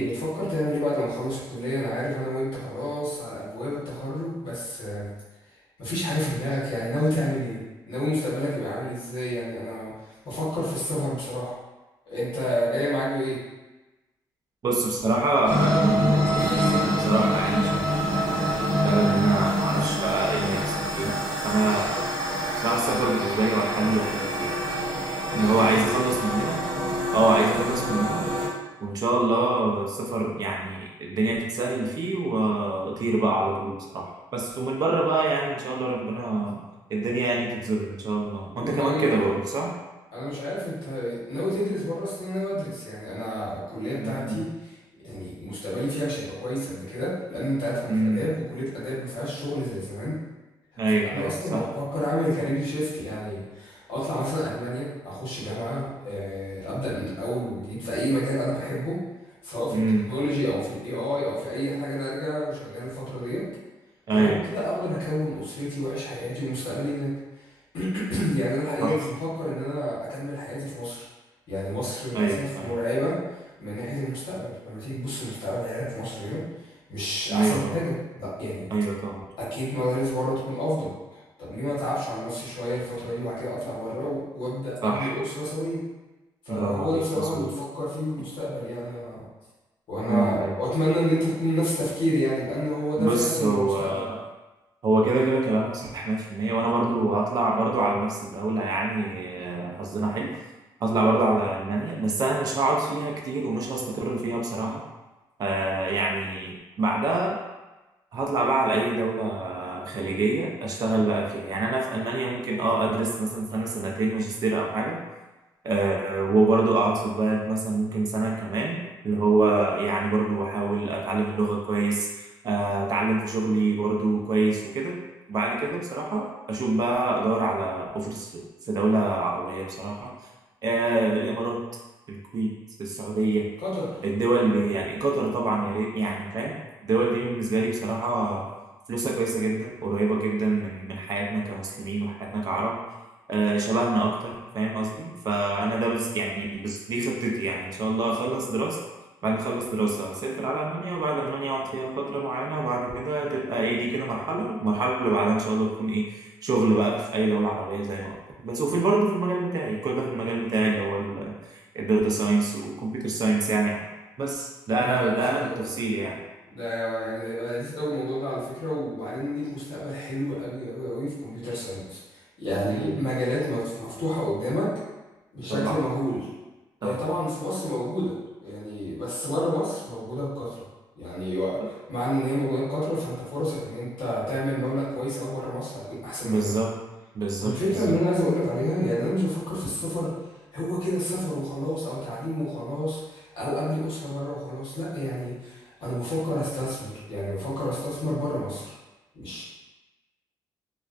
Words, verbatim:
بتفكر تعمل ايه بعد ما تخلص الكلية؟ أنا عارف أنا وأنت خلاص على أبواب التخرج، بس آه، مفيش حاجة في دماغك. يعني ناوي تعمل ايه؟ ناوي مستقبلك يبقى عامل ازاي؟ يعني أنا بفكر في السفر بصراحة. أنت جاي معاك بإيه؟ بص بصراحة أنا بفكر أسافر بصراحة يعني عشان البلد هنا معرفش بقى إيه اللي هيحصل فيها. فأنا بصراحة السفر بالنسبة لي هو الحل الوحيد. إن هو عايز يخلص مننا، أه عايز يخلص مننا، وإن شاء الله السفر يعني الدنيا تتسهل فيه وأطير بقى على طول بصراحة. بس ومن بره بقى يعني إن شاء الله ربنا الدنيا يعني تتظبط إن شاء الله. وأنت كمان كده والله برضه صح؟ أنا مش عارف أنت ناوي تدرس بره، أصلا أنا ناوي أدرس. يعني أنا الكلية بتاعتي أمم. يعني مستقبلي فيها مش هيبقى كويس قد كده، لأن أنت عارف أنا في آداب، أمم. وكلية آداب ما فيهاش شغل زي زمان. أيوه فانا أيوه اصلا صح. بفكر اعمل كارير شيفت، يعني اطلع مثلا المانيا، اخش جامعه، آه، ابدا من اول وجديد في اي مجال انا بحبه، سواء في أمم. التكنولوجي او في الاي اي او في اي حاجه انا ارجع شغال الفتره ديت. وبعد أيوه. كده افضل اكون اسرتي واعيش حياتي ومستقبلي هناك. يعني انا حاليا مش صح. بفكر ان انا اكمل حياتي في مصر. يعني مصر أيوه للاسف أيوه. مرعبه من ناحيه المستقبل. لما تيجي تبص لمستقبل العيال في مصر هنا مش احسن أيوه طبعا. حاجه، لا يعني. أيوه طبعا. اكيد مدارس بره تكون افضل. طب ليه ما اتعبش على نفسي شويه الفتره دي، وبعد كده اطلع بره وابدا ابني صح. اسره سويه؟ فهو ده اه بصراحه اللي مظبوط. بفكر فيه في المستقبل. يعني انا وانا أمم. واتمنى ان انت تكون نفس تفكيري، يعني لان هو ده فعلا بص هو المستقبل. هو كده كده كلامك صح مية في المية. وانا برضو هطلع برضو على نفس الدولة يعني. آه، حظنا حلو. هطلع برضو على المانيا، بس انا مش هقعد فيها كتير ومش هستقر فيها بصراحة. آه يعني بعدها هطلع بقى على اي دولة خليجية اشتغل بقى فيها. يعني انا في المانيا ممكن اه ادرس مثلا سنة سنتين ماجستير او حاجة. آه وبرضو اقعد في البلد مثلا ممكن سنة كمان، اللي هو يعني برضو بحاول اتعلم اللغة كويس. آه، اتعلم في شغلي برضو كويس وكده. وبعد كده بصراحة اشوف بقى ادور على اوفرز في دولة عربية بصراحة. آه، الامارات، الكويت، السعودية. قطر. الدول دي يعني قطر طبعا يا ريت يعني فاهم. الدول دي بالنسبة لي بصراحة فلوسها كويسة جدا، قريبة جدا من من حياتنا كمسلمين وحياتنا كعرب. آه، شبهنا اكتر فاهم قصدي. فانا ده بس يعني بس دي خطتي يعني ان شاء الله اخلص دراسة. بعد ما اخلص دراسة اسافر على المانيا، وبعد المانيا اقعد فيها فترة معينة، وبعد كده تبقى ايه دي كده مرحلة. المرحلة اللي بعدها ان شاء الله تكون ايه شغل بقى في اي دولة عربية زي ما قلت لك. بس وفي برضه في المجال بتاعي كل ده في المجال بتاعي اللي هو الداتا ساينس والكمبيوتر ساينس يعني. بس ده انا ده انا ده بالتفصيل يعني. ده يعني ده يبقى لذيذ قوي الموضوع ده على فكره. وبعدين ليك مستقبل حلو قوي قوي قوي في كمبيوتر ساينس. يعني امم. مجالات مف- مفتوحه قدامك بشكل طبعا. مهول. هي طبعا. طبعا في مصر موجودة، يعني بس بره مصر موجودة بكثرة. يعني و- مع ان هي موجودة بكثرة، فانت فرصك ان انت تعمل مبلغ كويس أوي بره مصر هتكون احسن من هنا. بالظبط بالظبط والفكرة اللي انا بالظبط. عايز اقول لك عليها، يعني انا مش بفكر في السفر هو كده السفر وخلاص، او تعليم وخلاص، او ابني اسرة بره وخلاص. لا يعني انا بفكر استثمر، يعني بفكر استثمر بره مصر. مش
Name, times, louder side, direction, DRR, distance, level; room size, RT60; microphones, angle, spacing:
voice 1, 0.0-5.1 5.8-7.6 7.9-11.5 12.1-13.4 25.5-25.8 38.5-39.1 40.1-44.8 45.0-50.2 50.9-59.0 59.4-63.5 64.1-67.1 67.7-71.0 71.5-78.7 79.4-85.8 86.4-89.2 89.9-94.0 133.6-134.0 164.8-165.7 166.5-174.7 175.3-176.3 176.8-178.1 178.4-180.6 181.0-186.5 187.4-190.1 190.5-198.7 199.1-199.4, equal, 85° left, -7 dB, 1.1 m, -29 dB
voice 2, 14.6-21.2 21.4-22.0 22.6-24.6 25.3-26.6 27.1-28.3 28.8-36.6 36.9-39.7 44.0-44.4 47.9-48.3 50.8-51.6 59.7-60.0 64.1-64.4 68.8-69.0 72.1-72.8 77.3-77.8 78.7-79.2 84.8-85.2 86.5-87.5 90.1-90.5 93.0-94.2 94.8-100.3 100.8-104.8 105.4-107.4 108.1-115.0 115.6-125.0 125.3-130.1 130.6-131.6 132.1-132.5 132.8-133.5 134.0-138.5 138.9-142.8 143.3-148.8 149.2-161.4 161.7-163.8 164.2-166.2 172.7-173.0 175.5-175.8 176.8-177.1 181.6-181.7 186.2-186.7 187.1-187.5 187.8-187.9, right 2 dB, 50° right, 0 dB, 0.4 m, -26 dB
sound 1, 15.4-28.5, equal, 75° right, 0.9 m, -26 dB
2.3 x 2.2 x 2.4 m, 1.1 s
cardioid pair, 115°, 8 cm